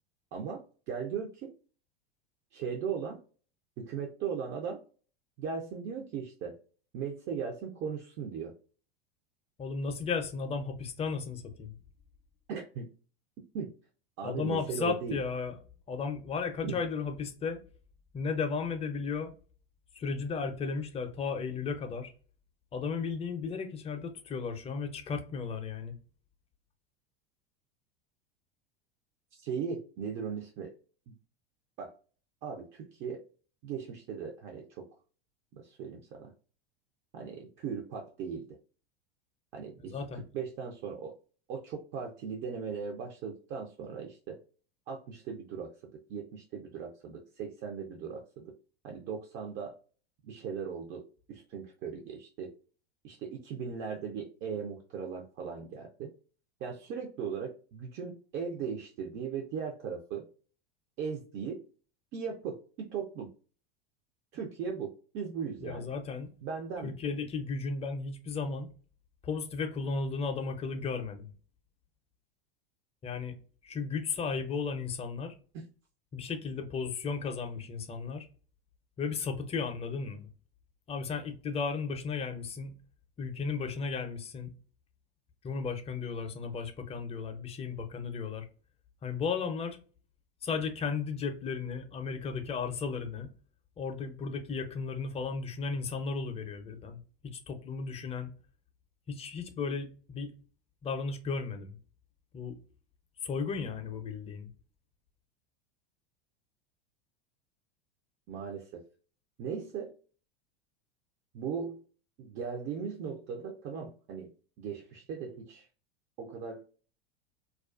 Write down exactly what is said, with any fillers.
Ama gel gör ki şeyde olan, hükümette olan adam gelsin diyor ki işte meclise gelsin konuşsun diyor. Oğlum nasıl gelsin? Adam hapiste anasını satayım. Abi Adamı hapse attı ya. Adam var ya kaç aydır hapiste. Ne devam edebiliyor. Süreci de ertelemişler ta Eylül'e kadar. Adamı bildiğin bilerek içeride tutuyorlar şu an ve çıkartmıyorlar yani. Şeyi nedir onun ismi? Bak abi Türkiye geçmişte de hani çok nasıl söyleyeyim sana hani pür pak değildi. Hani biz Zaten kırk beşten sonra o, o çok partili denemelere başladıktan sonra işte altmışta bir duraksadık, yetmişte bir duraksadık, seksende bir duraksadık. Hani doksanda bir şeyler oldu, üstün körü geçti. İşte iki binlerde bir e-muhtıralar falan geldi. Yani sürekli olarak gücün el değiştirdiği ve diğer tarafı ezdiği bir yapı, bir toplum. Türkiye bu. Biz buyuz ya yani. zaten Benden Türkiye'deki gücün ben hiçbir zaman pozitife kullanıldığını adam akıllı görmedim. Yani şu güç sahibi olan insanlar bir şekilde pozisyon kazanmış insanlar böyle bir sapıtıyor, anladın mı? Abi sen iktidarın başına gelmişsin, ülkenin başına gelmişsin. Cumhurbaşkanı diyorlar sana, başbakan diyorlar, bir şeyin bakanı diyorlar. Hani bu adamlar sadece kendi ceplerini, Amerika'daki arsalarını, orada buradaki yakınlarını falan düşünen insanlar oluveriyor birden. Hiç toplumu düşünen, hiç hiç böyle bir davranış görmedim. Bu soygun yani, bu bildiğin. maalesef. Neyse bu geldiğimiz noktada tamam hani geçmişte de hiç o kadar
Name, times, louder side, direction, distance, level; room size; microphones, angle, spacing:
voice 1, 0.3-1.5 2.5-3.2 3.8-4.8 5.4-6.5 6.9-8.5 12.5-12.9 13.5-13.7 14.2-15.2 16.6-16.8 29.3-30.7 31.1-31.2 31.8-31.9 32.4-33.2 33.6-34.9 35.5-36.3 37.1-38.6 39.5-41.1 41.5-44.4 44.9-48.5 48.8-49.7 50.2-52.5 53.0-56.1 56.6-60.2 61.0-61.6 62.1-63.3 64.3-65.9 66.4-66.9 108.3-108.8 109.4-109.9 111.3-111.8 112.2-115.7 116.2-116.6, right 6 dB, 40° right, 0.5 m, -38 dB
voice 2, 9.6-11.7 14.2-15.6 15.9-17.6 18.1-19.3 19.9-22.1 22.7-25.9 39.8-40.2 65.6-66.3 66.8-68.7 69.2-71.3 73.0-73.4 73.6-75.3 76.1-78.3 79.0-80.3 80.9-82.8 83.2-84.5 85.4-88.5 89.0-89.8 90.4-93.3 93.8-98.3 99.1-100.3 100.8-101.8 102.3-102.6 103.2-104.5, left 5 dB, 20° left, 0.4 m, -35 dB
2.4 x 2.2 x 2.3 m
hypercardioid pair, 95°, 31 cm